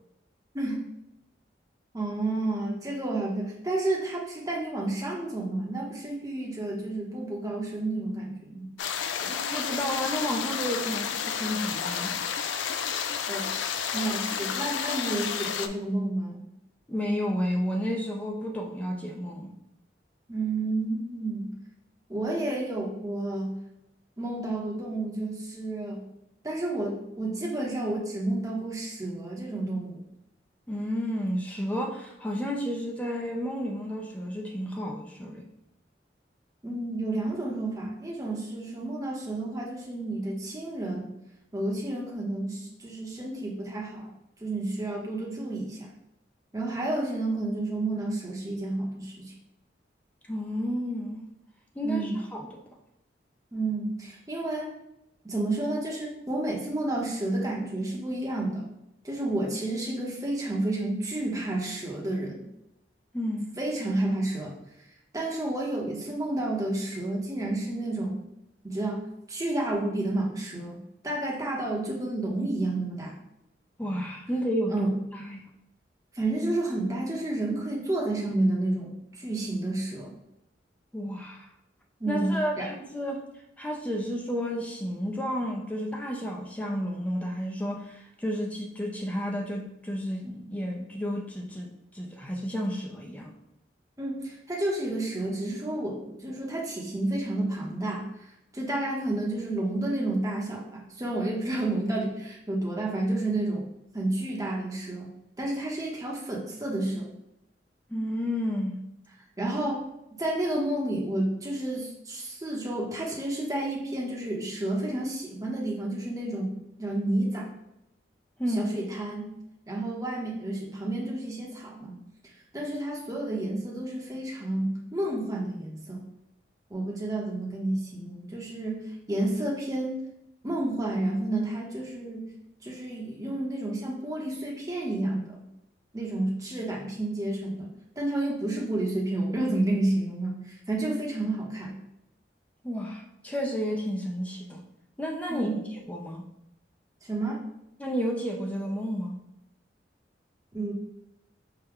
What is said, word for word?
哦，这个我还不知道，但是它不是带你往上走吗？那不是寓意着就是步步高升那种感觉吗？不知道啊，那往上就有可能是天堂吧？哦，那是，那那你有解过这个梦吗？没有哎，我那时候不懂要解梦。嗯，我也有过梦到过动物，就是，但是我我基本上我只梦到过蛇这种动物。嗯，蛇好像其实在梦里梦到蛇是挺好的事儿诶。嗯，有两种说法，一种是说梦到蛇的话，就是你的亲人，某个亲人可能是就是身体不太好，就是你需要多多注意一下。然后还有一些人可能就说梦到蛇是一件好的事情。哦，应该是嗯。好的吧？嗯，因为怎么说呢，就是我每次梦到蛇的感觉是不一样的。就是我其实是一个非常非常惧怕蛇的人，嗯，非常害怕蛇。但是我有一次梦到的蛇，竟然是那种你知道巨大无比的蟒蛇，大概大到就跟龙一样那么大。哇，那得有多大嗯，呀？反正就是很大，就是人可以坐在上面的那种巨型的蛇。哇，那嗯，这就然是它只是说形状就是大小像龙那么大，还是说就是其就其他的就就是也就只只只还是像蛇一样？嗯，它就是一个蛇，只是说我就是说它体型非常的庞大，就大概可能就是龙的那种大小吧。虽然我也不知道龙到底有多大，反正就是那种很巨大的蛇，但是它是一条粉色的蛇。嗯，然后在那个梦里，我就是四周，它其实是在一片就是蛇非常喜欢的地方，就是那种叫泥沼小嗯，水滩，然后外面就是旁边就是一些草嘛。但是它所有的颜色都是非常梦幻的颜色，我不知道怎么跟你形容，就是颜色偏梦幻，然后呢，它就是就是用那种像玻璃碎片一样的那种质感拼接成的，但它又不是玻璃碎片，我不知道怎么跟你形容啊，反正就非常好看。哇，确实也挺神奇的。那那你有解嗯，过吗？什么？那你有解过这个梦吗？嗯。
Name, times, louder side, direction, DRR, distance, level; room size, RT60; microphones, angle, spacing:
voice 1, 1.9-8.7 13.3-13.5 13.9-16.4 20.3-21.5 22.1-23.5 24.2-26.0 26.4-30.0 36.6-41.1 41.5-44.1 44.4-45.9 46.5-49.3 51.8-52.2 53.5-54.7 55.2-58.7 59.0-62.5 63.6-64.5 65.1-68.2 68.6-69.0 69.3-73.2 74.7-75.0 76.1-80.1 82.0-82.7 94.0-98.1 98.5-103.7 103.9-105.1 105.4-107.1 109.4-109.8 110.2-117.5 118.5-119.3 119.7-122.0 122.5-126.0 126.7-130.0 130.4-132.2 132.6-135.4 135.9-137.7 138.0-141.8 145.3-145.6 147.0-147.4 150.5-150.7, right 2 dB, 20° right, -2 dB, 0.8 m, -30 dB
sound 1, 8.8-15.7, left 7 dB, 85° left, 0.3 m, -31 dB
voice 2, 9.2-12.2 16.9-19.5 30.7-35.5 50.3-51.3 51.8-52.6 63.1-63.6 73.8-74.9 75.1-75.4 80.9-81.5 82.1-83.2 83.6-93.3 107.9-108.8 118.4-118.7 142.6-144.6 145.0-145.6 145.9-146.2 147.8-149.2, equal, 10° left, 0 dB, 0.4 m, -31 dB
5.7 x 2.2 x 3.5 m, 0.85 s
head